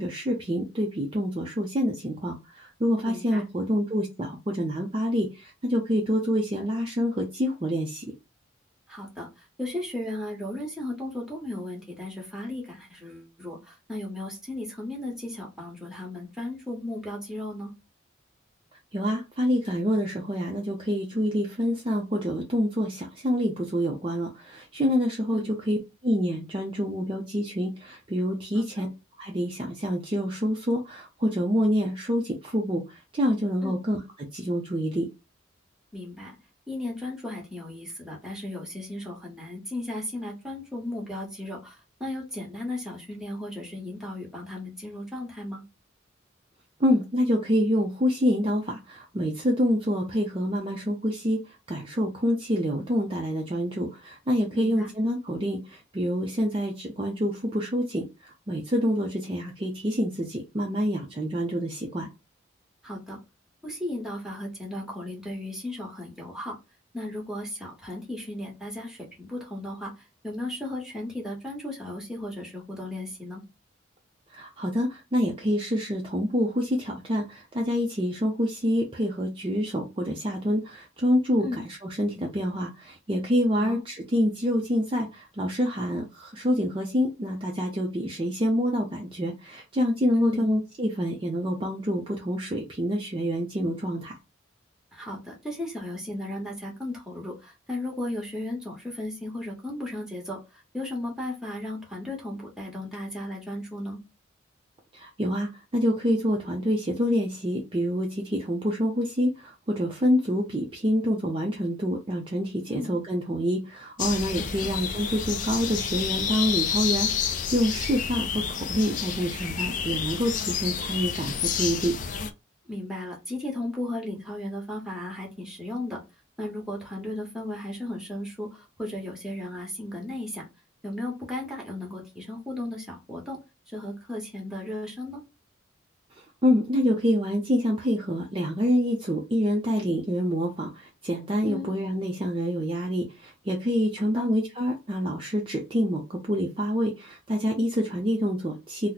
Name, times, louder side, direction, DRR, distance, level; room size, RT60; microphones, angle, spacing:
voice 1, 0.0-8.1 18.9-25.8 26.0-28.9 29.2-35.1 46.8-62.1 74.3-94.2 104.9-122.0 136.2-148.9, equal, 25° right, 0 dB, 0.5 m, -27 dB
voice 2, 3.0-3.4 8.9-17.7 25.3-25.5 28.5-28.9 33.6-33.7 35.9-36.4 36.7-45.6 54.5-54.9 62.8-63.2 63.6-66.5 66.9-73.4 81.4-81.6 83.6-83.8 90.1-90.6 94.9-104.0 112.7-112.9 114.4-114.5 122.7-126.0 126.4-130.5 130.8-133.4 133.7-135.2 141.4-141.7 144.1-144.3, left 1 dB, 5° right, -1 dB, 1.0 m, -35 dB
amazing birds singing in Polish forest rear, 114.0-122.3, left 7 dB, 40° left, 0.3 m, -29 dB
2.9 x 2.0 x 3.8 m, 0.26 s
head